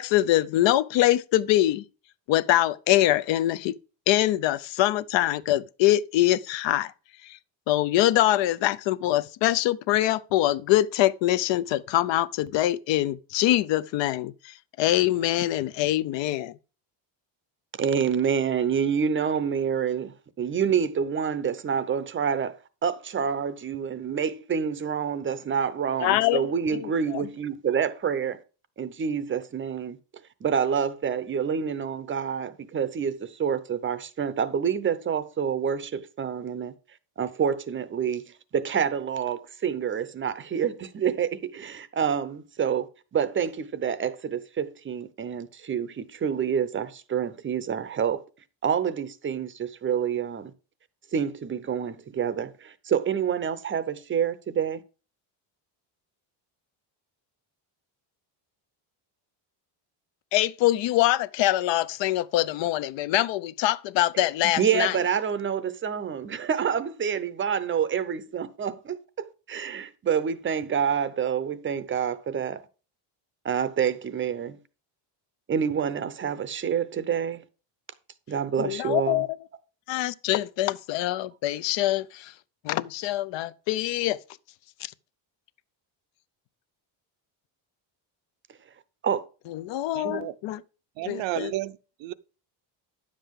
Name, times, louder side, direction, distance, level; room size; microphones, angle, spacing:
voice 1, 0.0-1.8 2.3-3.7 4.1-6.9 7.7-14.3 14.8-16.5 26.0-27.2 60.3-64.9 78.6-79.3 79.9-82.3 82.6-84.2 89.5-90.6 91.1-91.5, left 14 dB, 65° left, 0.6 m, -24 dB
voice 2, 17.8-28.4 28.8-30.0 30.4-36.7 37.2-38.2 38.5-42.9 43.1-48.2 48.6-50.5 51.1-54.8 64.1-72.6 73.4-74.6 75.5-77.4 78.3-79.3 89.0-89.2 90.0-90.3, right 7 dB, 25° right, 0.6 m, -27 dB
voice 3, 89.9-90.3 91.0-92.1, right 16 dB, 65° right, 0.6 m, -32 dB
10.0 x 7.5 x 3.6 m
cardioid pair, 145°, 48 cm